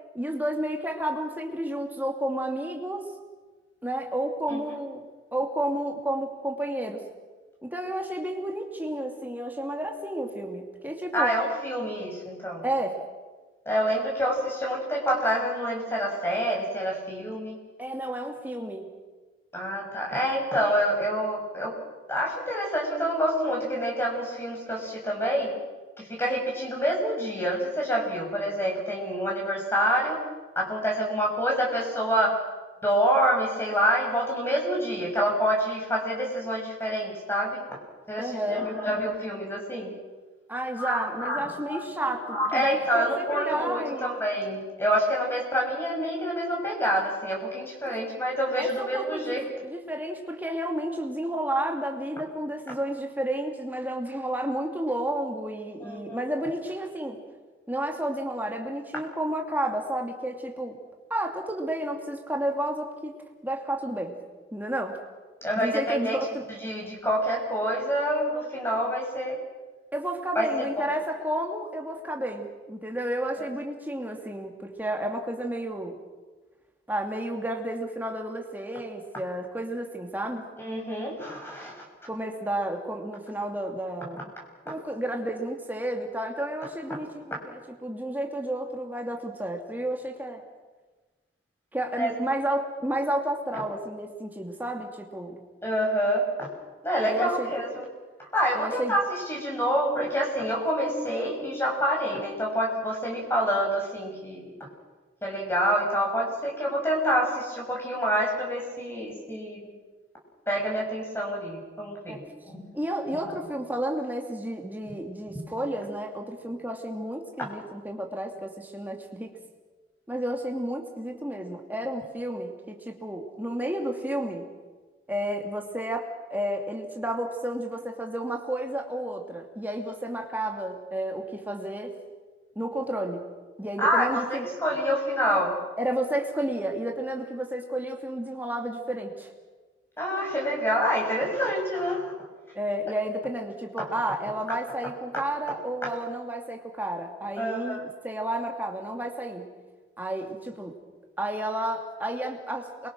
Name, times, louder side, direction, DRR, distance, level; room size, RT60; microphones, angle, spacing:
voice 1, 0.1-3.1 3.8-5.0 5.3-7.0 7.6-11.3 12.6-13.0 17.8-18.9 38.2-38.7 40.5-44.1 47.8-48.0 48.6-57.2 57.7-60.8 61.1-63.1 63.4-64.2 64.5-65.0 65.5-66.4 69.9-76.0 76.9-80.5 82.1-84.3 84.7-87.4 87.8-90.4 91.7-95.4 97.0-97.5 98.5-99.0 112.1-112.2 112.7-119.3 120.1-124.5 125.1-132.0 132.6-133.2 133.6-134.5 135.8-139.3 142.5-149.5 150.0-150.7 151.2-152.9, right 1 dB, 10° right, 2 dB, 2.7 m, -31 dB
voice 2, 11.1-12.6 13.6-17.6 19.5-21.7 22.1-25.5 26.0-30.2 30.5-32.3 32.8-37.6 38.1-39.9 40.8-49.4 55.8-56.2 65.4-66.2 66.6-69.4 70.3-71.0 73.4-73.5 80.6-81.8 92.0-92.1 95.6-96.5 96.8-97.8 98.3-104.5 105.2-109.6 110.5-112.6 113.2-113.4 115.3-115.4 133.8-135.6 140.0-142.1 147.3-147.8, equal, 15° left, -1 dB, 6.4 m, -27 dB
28.5 x 23.5 x 6.2 m, 1.3 s
head